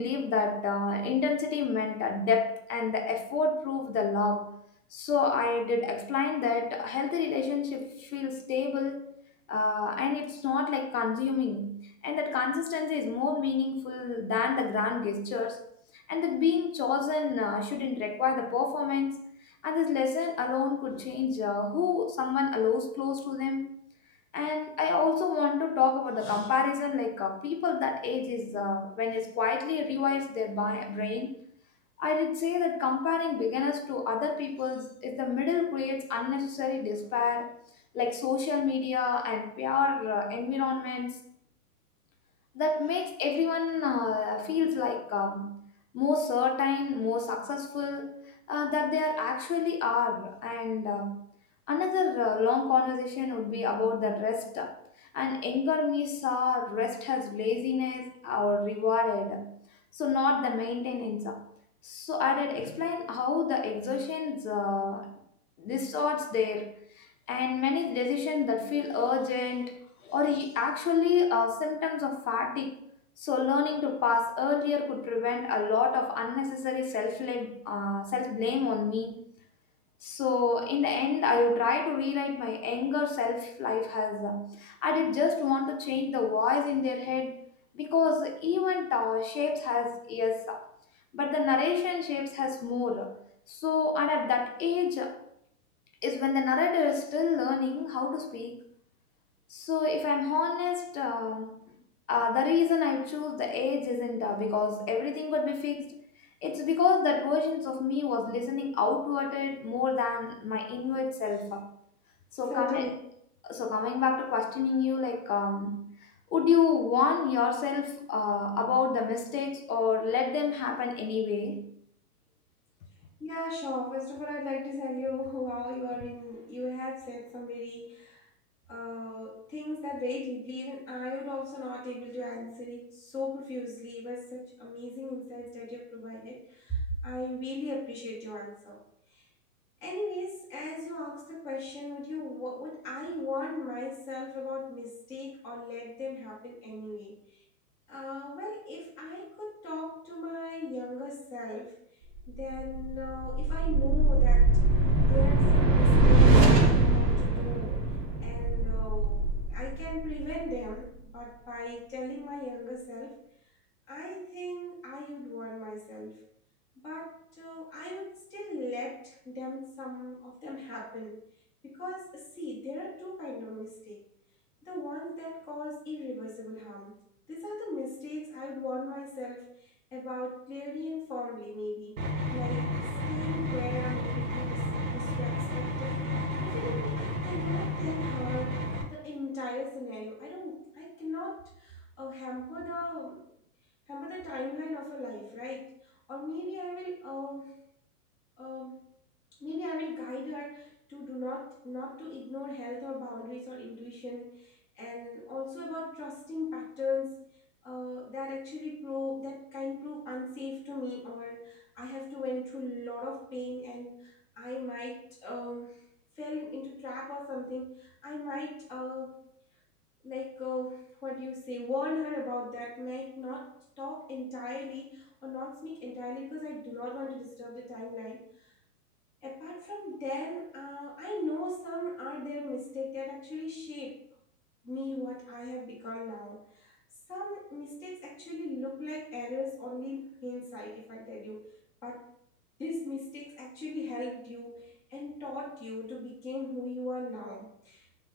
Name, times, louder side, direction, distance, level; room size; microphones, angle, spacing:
voice 1, 0.0-4.5 4.9-9.1 9.5-15.6 16.1-19.2 19.6-23.6 24.3-31.3 32.0-37.5 37.9-41.2 42.5-45.6 45.9-51.2 51.7-54.8 55.1-59.5 59.9-61.4 61.8-65.1 65.6-69.8 70.0-72.7 73.2-79.2 80.0-87.4 87.7-90.6 91.1-93.2 93.5-95.2 96.0-98.6 99.5-101.5 102.1-106.0 106.4-111.7 112.3-112.9 113.4-115.9 116.3-121.6, left 5 dB, 65° left, 0.6 m, -28 dB
voice 2, 112.5-112.9 123.2-128.3 128.7-138.8 139.1-139.3 139.8-147.4 147.9-151.8 152.3-154.5 155.0-157.8 158.2-163.2 163.9-166.2 166.8-171.1 171.6-174.0 174.6-177.0 177.3-182.0 182.3-182.7 183.1-184.7 184.9-193.2 193.9-197.5 198.4-198.9 199.4-207.3 207.6-215.8 216.2-219.2 220.0-228.5 229.2-234.0 234.6-236.8 237.1-241.5 241.8-242.0 242.6-247.8, left 2 dB, 5° left, 0.4 m, -38 dB
sound 1, 152.4-160.8, right 2 dB, 85° right, 0.9 m, -23 dB
sound 2, 182.0-188.8, left 2 dB, 55° right, 0.8 m, -32 dB
3.2 x 2.1 x 3.5 m
hypercardioid pair, 120°, 47 cm